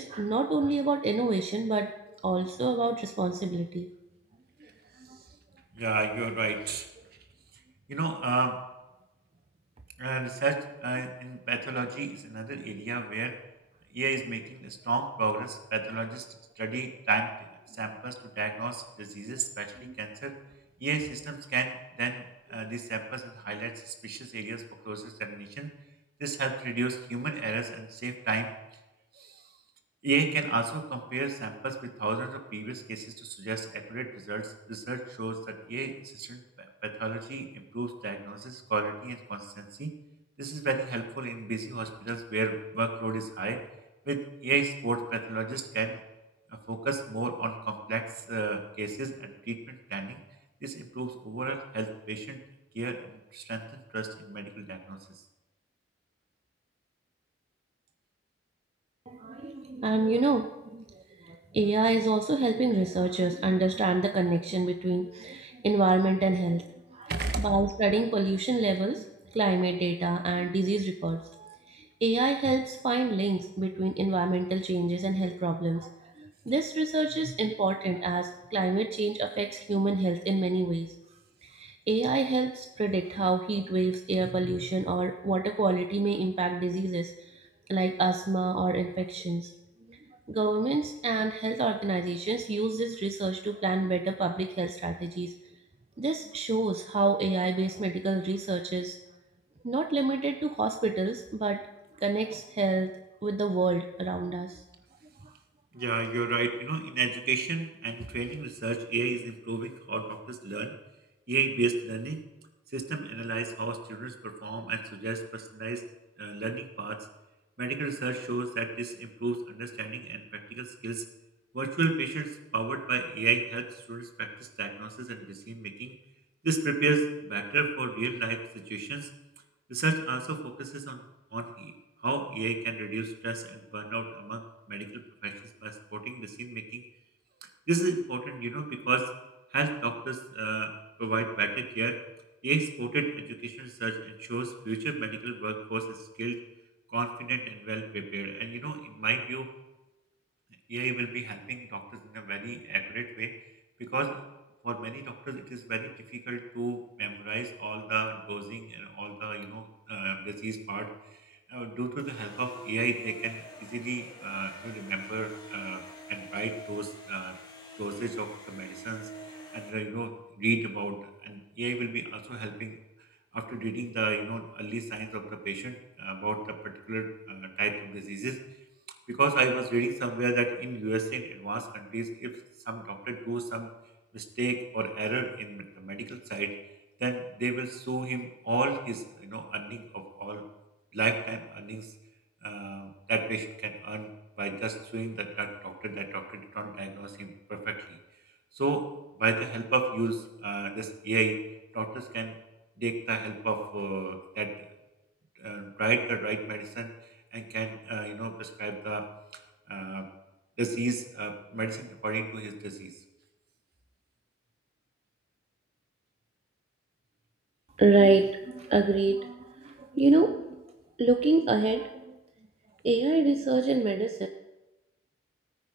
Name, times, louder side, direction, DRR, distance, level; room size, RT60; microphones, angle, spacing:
voice 1, 0.0-1.9 2.2-3.9 19.8-19.9 59.1-60.8 61.2-66.6 66.9-69.0 69.3-75.9 76.2-81.0 81.4-89.5 89.9-90.0 90.3-95.3 96.0-99.0 99.6-101.6 102.0-102.9 103.2-104.6 217.8-220.6 221.0-222.1 222.8-224.3, right 3 dB, 35° right, 7 dB, 0.5 m, -27 dB
voice 2, 5.7-6.9 7.9-8.6 10.0-13.3 13.9-16.3 16.6-17.3 17.8-20.4 20.8-22.2 22.5-25.7 26.2-28.5 29.2-29.3 30.0-36.4 36.8-39.9 40.4-43.6 44.1-46.0 46.5-50.2 50.6-52.4 52.7-55.0 67.1-67.4 105.7-110.7 111.3-112.2 112.7-115.8 116.2-117.0 117.6-121.0 121.5-124.3 124.6-125.9 126.4-128.4 128.7-129.1 129.7-131.0 131.3-131.7 132.0-136.8 137.7-139.1 139.5-140.7 141.0-142.0 142.4-146.4 146.9-149.5 150.7-153.3 153.8-154.2 154.6-160.9 161.5-165.8 166.1-167.3 167.8-169.1 169.5-170.1 170.4-171.0 171.2-172.7 173.3-178.4 179.1-182.3 182.7-183.7 184.1-186.5 187.0-190.4 190.9-191.9 192.4-194.1 194.4-197.8 198.6-198.8 199.2-201.4 201.7-202.3 202.8-204.5 205.4-206.9 207.3-209.1 209.7-210.1 210.6-212.9, right 4 dB, 60° right, 6 dB, 1.4 m, -32 dB
sound 1, 162.0-169.7, equal, 25° left, 2.2 m, -47 dB
17.0 x 9.5 x 5.0 m, 1.0 s
head